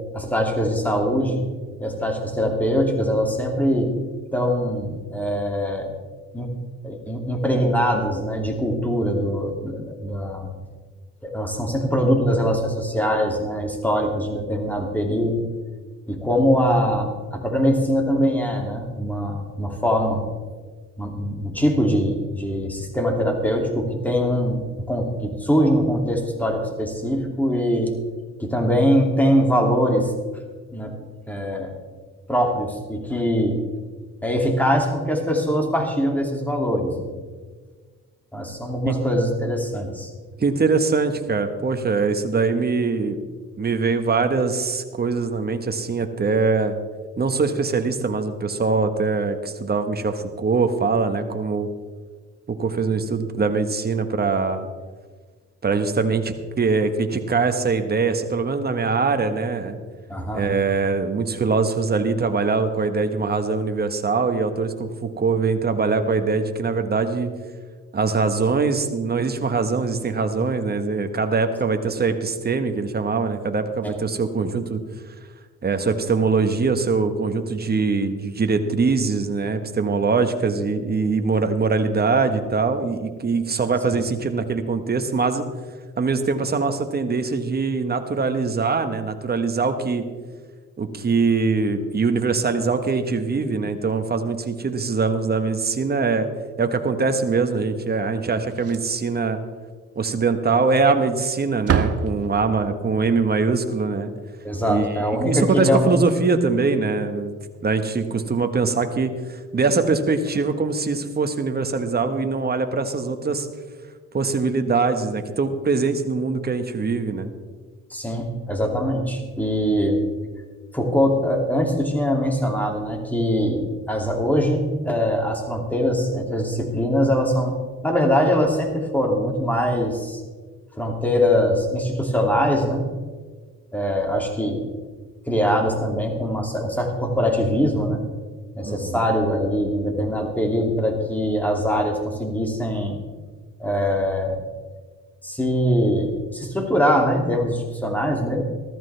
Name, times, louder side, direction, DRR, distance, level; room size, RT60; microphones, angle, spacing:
voice 1, 0.1-1.4 1.8-3.9 4.3-5.9 6.3-6.5 6.8-10.5 11.2-15.4 16.1-20.2 21.0-27.9 28.4-30.1 30.7-30.9 31.3-31.8 32.3-33.6 34.2-37.1 38.3-40.1 60.1-60.5 73.8-74.0 83.9-84.0 104.4-106.0 117.9-120.0 120.7-127.5 127.8-130.2 130.8-132.9 133.7-134.7 135.3-138.0 138.5-143.0 143.6-144.4 145.2-148.4, equal, 5° left, 1 dB, 2.5 m, -22 dB
voice 2, 40.4-43.2 43.6-46.7 47.2-51.7 52.5-54.7 55.6-59.8 60.3-67.3 67.9-74.8 75.6-85.4 86.0-90.0 90.8-96.3 96.6-99.4 99.9-104.1 104.7-107.3 107.6-113.5 114.1-117.3 138.6-139.0, right 4 dB, 30° right, 7 dB, 1.3 m, -22 dB
Slam, 98.5-99.1 99.4-99.5 100.0-100.1 100.9-101.2 101.5-102.8 105.5-105.6 105.8-106.0 107.5-107.7, right 7 dB, 50° right, 0.9 m, -27 dB
14.5 x 14.0 x 3.4 m, 1.5 s
cardioid pair, 90°, 30 cm